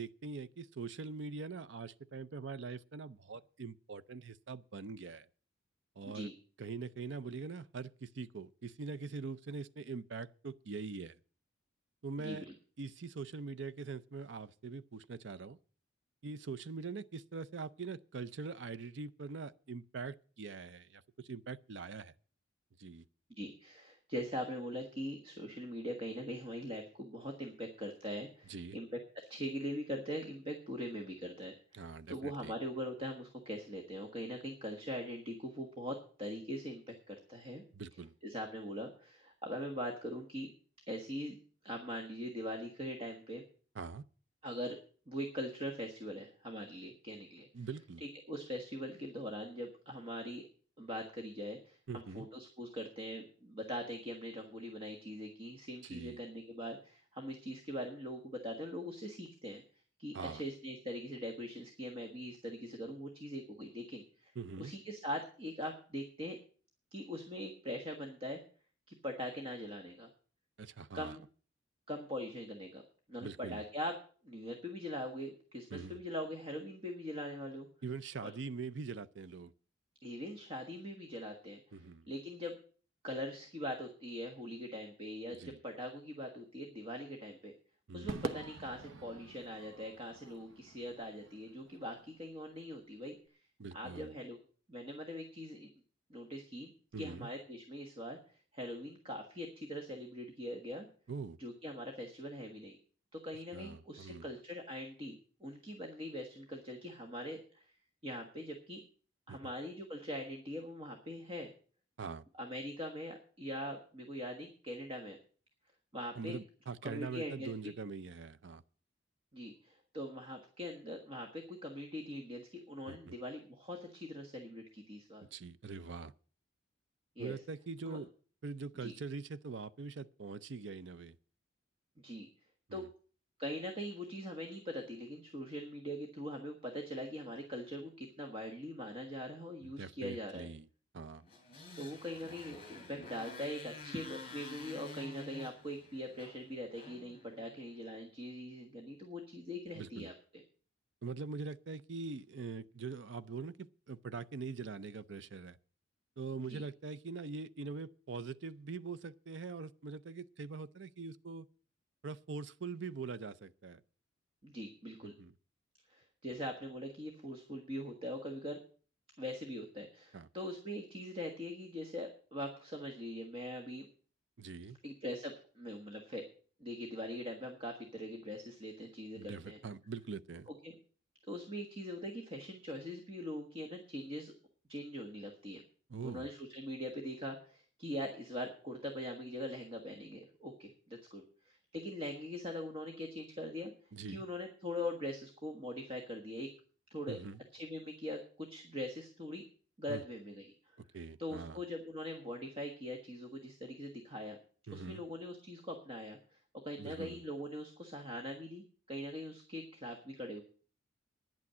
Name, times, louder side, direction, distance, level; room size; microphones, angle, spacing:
voice 1, 0.0-5.3 6.0-6.3 6.6-11.2 12.0-12.4 12.8-15.6 16.2-22.1 22.8-23.1 28.5-28.8 31.7-32.5 37.7-38.1 43.8-44.0 47.5-48.0 51.9-52.3 55.8-56.2 60.1-60.4 64.4-64.7 70.6-71.2 73.2-73.6 75.7-76.0 77.8-79.5 81.7-82.1 85.4-85.6 87.9-88.2 93.6-94.1 96.9-97.3 101.1-101.4 103.5-104.3 109.3-109.4 112.0-112.2 116.2-118.6 122.9-123.1 125.3-126.1 127.2-128.1 128.4-131.2 132.7-132.9 139.6-140.7 140.9-141.2 149.7-150.1 151.0-155.6 156.2-161.5 162.0-163.8 165.0-165.3 170.1-170.3 174.4-174.8 179.1-180.5 185.9-186.3 193.9-194.2 197.1-197.4 199.9-200.0 200.8-201.6 204.7-205.0 206.8-207.2, right 4 dB, 65° right, 0.5 m, -43 dB
voice 2, 12.2-12.5 23.4-28.9 29.3-31.8 32.1-37.6 38.2-40.5 40.9-41.4 41.6-43.4 44.4-44.8 45.1-47.7 48.0-50.5 50.8-59.6 60.0-64.3 64.6-66.4 66.9-68.4 68.9-70.1 70.9-71.2 71.9-72.8 73.1-73.9 74.2-77.7 78.2-78.3 80.0-82.5 83.0-87.5 87.9-93.4 93.7-94.4 94.7-95.7 96.1-96.7 97.0-100.9 101.4-102.8 103.1-107.7 108.0-108.8 109.3-111.5 112.4-115.2 115.9-116.4 116.8-117.7 119.3-125.3 127.2-127.4 127.8-128.0 128.8-128.9 132.0-132.3 132.7-132.9 133.4-140.5 141.8-150.4 156.5-156.6 164.4-165.1 165.9-168.6 169.2-173.9 174.8-176.2 176.6-179.6 180.5-180.7 181.3-184.3 184.7-185.6 186.0-193.7 194.1-196.5 196.9-197.2 197.5-199.4 199.8-200.8 201.2-204.4 204.7-206.4 206.6-210.4, equal, 30° right, 1.5 m, -42 dB
Crowd / Fireworks, 88.1-92.6, right 3 dB, 90° right, 1.0 m, -46 dB
Motorcycle, 141.2-147.8, left 3 dB, 30° left, 4.0 m, -50 dB
10.5 x 8.5 x 7.6 m
head